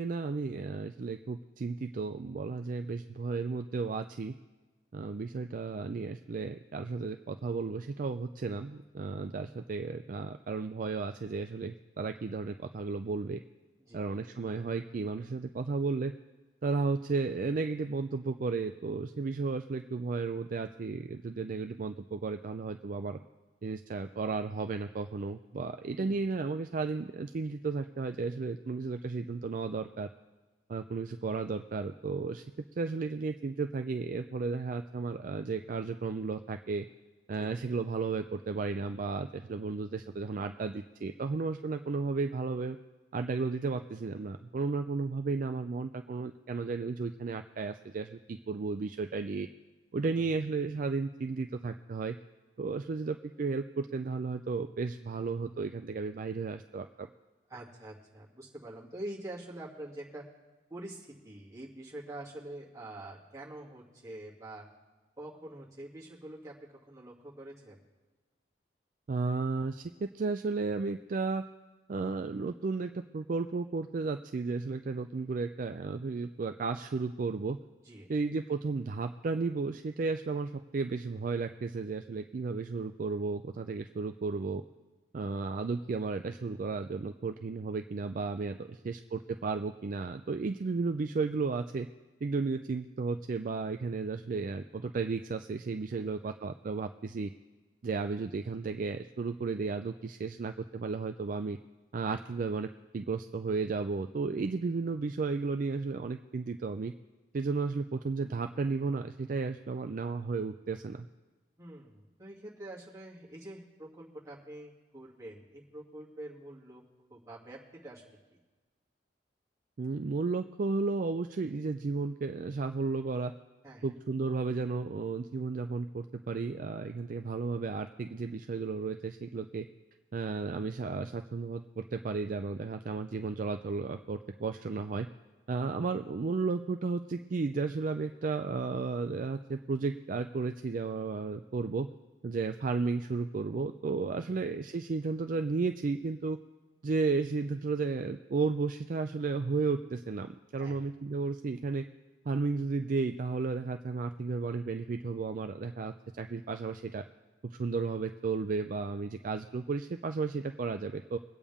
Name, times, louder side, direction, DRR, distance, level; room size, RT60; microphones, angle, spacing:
voice 1, 0.0-4.3 4.9-13.4 13.9-16.1 16.6-23.2 23.6-30.1 30.7-32.4 32.8-36.9 37.3-42.8 43.1-49.5 49.9-52.2 52.6-57.1 69.1-71.4 71.9-77.6 78.1-84.6 85.1-91.9 92.2-97.3 97.8-101.6 101.9-102.7 102.9-106.9 107.3-111.1 119.8-123.3 123.8-129.7 130.1-135.1 135.5-141.9 142.2-146.4 146.8-151.8 152.3-157.0 157.4-161.2, right 4 dB, 45° right, 7 dB, 0.4 m, -33 dB
voice 2, 57.5-60.3 60.7-64.7 65.2-67.8 77.8-78.1 88.6-88.9 95.9-96.0 111.6-116.8 117.1-118.4 123.6-123.9 135.5-135.6 144.2-144.3 150.6-150.8, right 1 dB, 15° right, -6 dB, 2.5 m, -46 dB
23.0 x 8.5 x 3.6 m, 1.2 s
head